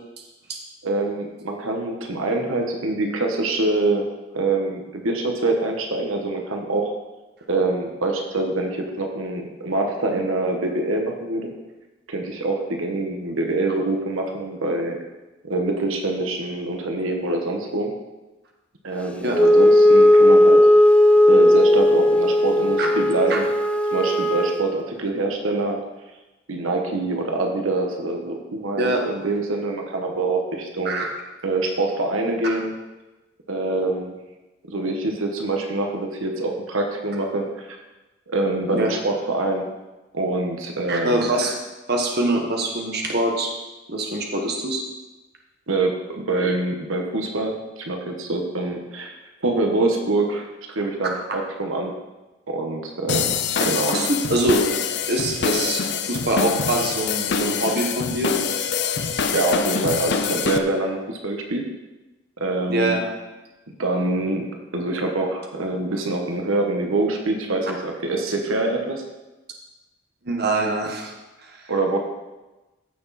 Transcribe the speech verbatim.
Ähm, man kann zum einen halt in die klassische ähm, Wirtschaftswelt einsteigen. Also man kann auch ähm, beispielsweise, wenn ich jetzt noch einen Master in der B W L machen würde, könnte ich auch die gängigen B W L-Berufe machen bei äh, mittelständischen Unternehmen oder sonst wo. Ähm, ja. Ansonsten kann man halt äh, sehr stark auch in der Sportindustrie bleiben, zum Beispiel bei Sportartikelherstellern wie Nike oder Adidas oder so Puma ja. in dem Sinne. Man kann aber auch Richtung äh, Sportvereine gehen. Ähm, so wie ich es jetzt zum Beispiel mache, dass ich jetzt auch ein Praktikum mache ähm, bei ja. einem Sportverein. Und, äh, ja, was, was, für eine, was für ein Sport, was für ein Sport ist das? Äh, beim, beim Fußball. Ich mache jetzt so beim VfL Wolfsburg, strebe ich da ein Praktikum an. Und äh, genau. Also ist das Fußball auch gerade so, so ein Hobby von dir? Ja, auf jeden Fall. Also ich habe sehr, sehr lange Fußball gespielt. Ähm, yeah. Dann, also ich habe auch äh, ein bisschen auf einem höheren Niveau gespielt. Ich weiß nicht, sagt die S C Fair etwas? Nein, nein. Oder Bock?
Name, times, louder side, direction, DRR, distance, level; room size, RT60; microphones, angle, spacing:
voice 1, 0.8-6.9 7.5-11.5 12.1-15.0 15.4-17.9 18.8-20.7 21.3-23.5 23.9-25.8 26.5-31.1 31.4-32.7 33.5-34.1 34.7-37.8 38.3-39.6 40.1-41.3 45.7-49.2 49.4-51.9 52.5-53.3 53.6-54.0 59.3-61.7 62.4-63.0 63.8-69.0 71.7-72.0, right 2 dB, 80° right, 2 dB, 1.3 m, -25 dB
Wind instrument woodwind instrument, 19.3-24.6, left 1 dB, 5° left, 0.5 m, -15 dB
voice 2, 40.9-41.6 41.9-43.5 43.9-44.8 53.7-54.7 55.1-55.8 56.1-58.3 62.7-63.0 70.2-71.1 71.5-71.6, right 1 dB, 50° right, 1 dB, 1.3 m, -23 dB
sound 1, 53.1-60.6, left 6 dB, 55° left, 0.6 m, -25 dB
15.0 x 6.2 x 4.2 m, 1.1 s
head